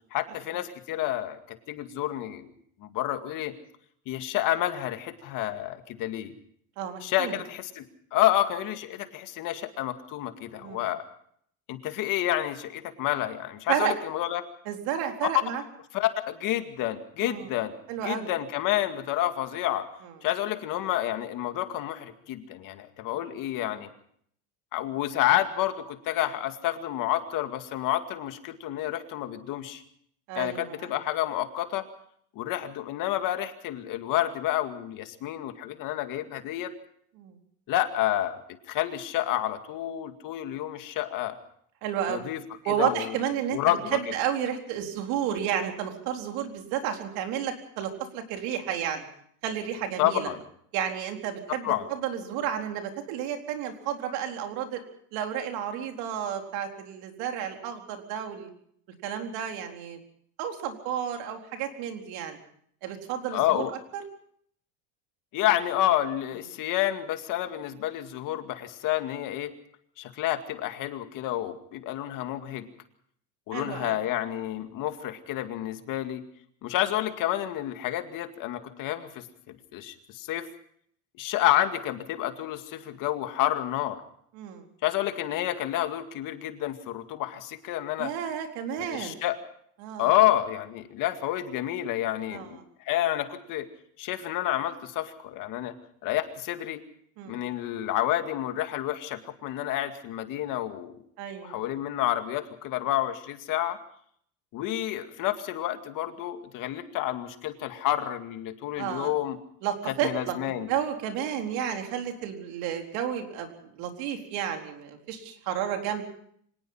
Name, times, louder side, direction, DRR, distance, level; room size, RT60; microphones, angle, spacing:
voice 1, 0.1-2.5 2.8-3.6 4.1-6.3 7.0-11.0 11.7-14.4 15.9-17.7 18.0-19.9 20.2-23.9 24.7-29.8 30.4-31.9 32.4-36.7 37.7-38.4 38.7-41.4 42.1-42.4 42.7-43.2 43.5-44.0 50.0-50.4 51.6-51.8 63.3-63.7 65.3-69.5 70.0-72.7 73.5-76.2 76.6-80.5 81.2-84.0 84.8-88.1 88.8-89.4 90.0-92.6 92.9-93.7 94.0-95.7 96.0-96.8 97.3-101.0 101.4-103.8 104.5-109.4 110.0-110.7, left 13 dB, 50° left, 8 dB, 2.2 m, -29 dB
voice 2, 6.8-7.4 10.6-10.8 13.7-13.9 14.7-15.6 17.2-17.5 17.9-18.3 20.0-20.1 30.3-30.9 37.2-37.4 41.8-42.2 42.7-49.0 49.4-50.3 50.7-54.8 55.1-58.5 59.0-60.0 60.4-62.4 62.8-63.6 63.9-64.0 73.5-74.0 84.3-84.6 88.0-89.2 89.8-90.1 92.3-92.6 97.2-97.4 101.2-101.6 108.8-109.1 109.6-116.0, right 9 dB, 65° right, 4 dB, 4.2 m, -31 dB
25.0 x 19.0 x 5.7 m, 0.65 s
cardioid pair, 145°, 40 cm